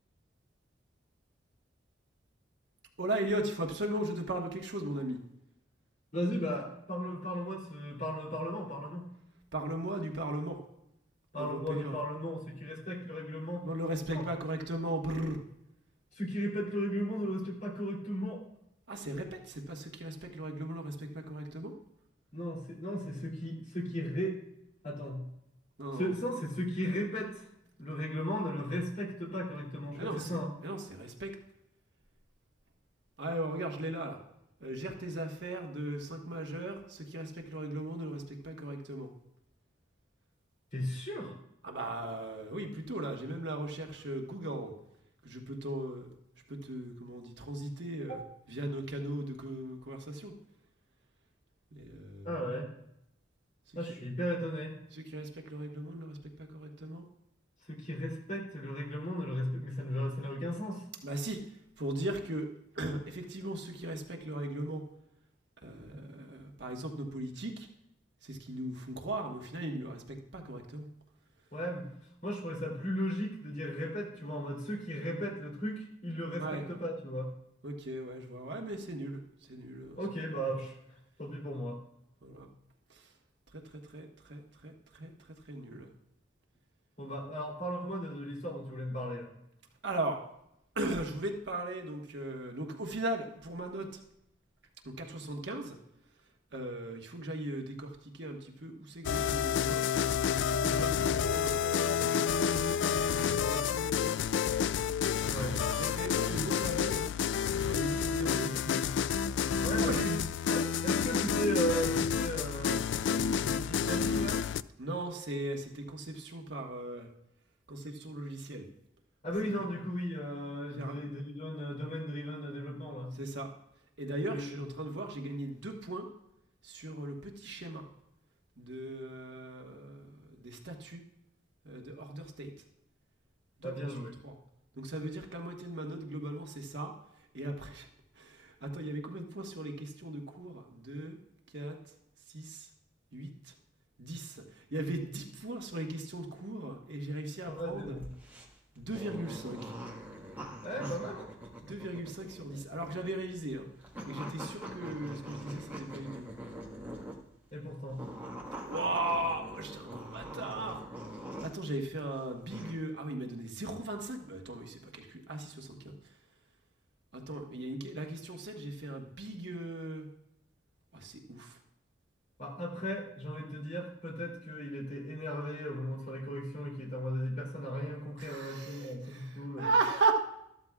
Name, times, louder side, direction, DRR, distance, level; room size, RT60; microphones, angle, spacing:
voice 1, 3.0-5.2 9.5-10.6 11.4-12.0 13.6-15.4 18.9-21.7 25.8-26.1 29.9-30.3 30.6-31.3 33.2-34.2 34.6-39.1 41.6-44.7 45.2-46.1 46.5-48.2 48.5-50.3 51.7-52.3 54.9-57.0 61.0-61.4 61.8-62.5 62.7-64.8 65.6-67.7 68.2-70.9 76.4-76.6 77.6-80.0 82.2-82.5 83.5-83.6 83.9-85.1 85.5-85.9 89.8-90.2 90.7-93.9 94.8-95.8 96.5-99.8 100.5-104.2 105.3-107.1 107.5-108.8 109.4-110.2 114.8-117.1 117.7-118.6 120.8-121.0 123.1-123.5 124.0-126.1 126.6-127.8 128.6-131.0 131.6-132.5 133.6-133.7 134.2-134.3 134.8-136.9 137.3-137.9 138.1-141.2 141.5-141.8 142.3-142.7 143.1-143.5 144.0-148.0 148.8-149.7 150.7-150.9 151.6-153.7 154.1-156.3 158.7-160.8 161.4-165.9 167.1-170.1 170.9-171.6 178.2-180.1, right 2 dB, 65° right, 2 dB, 1.4 m, -38 dB
voice 2, 6.1-9.1 11.3-13.7 14.1-14.3 16.1-18.4 22.3-24.4 24.8-25.3 25.9-27.5 27.8-30.6 40.7-41.4 48.1-48.2 52.2-52.7 53.7-54.7 57.7-60.9 71.5-71.9 72.2-77.3 80.0-80.7 81.2-81.8 87.0-89.3 105.3-105.6 109.6-109.9 110.4-112.8 113.4-114.4 119.2-123.1 124.3-124.6 133.6-134.1 147.4-148.1 150.6-151.3 157.5-158.0 172.4-179.7, equal, 45° left, -2 dB, 3.1 m, -36 dB
sound 1, 99.0-114.6, left 7 dB, 70° left, 0.3 m, -30 dB
sound 2, 147.6-157.3 157.9-161.7 162.1-162.7, right 1 dB, 10° right, 1.5 m, -44 dB
13.5 x 12.5 x 2.4 m, 0.79 s
head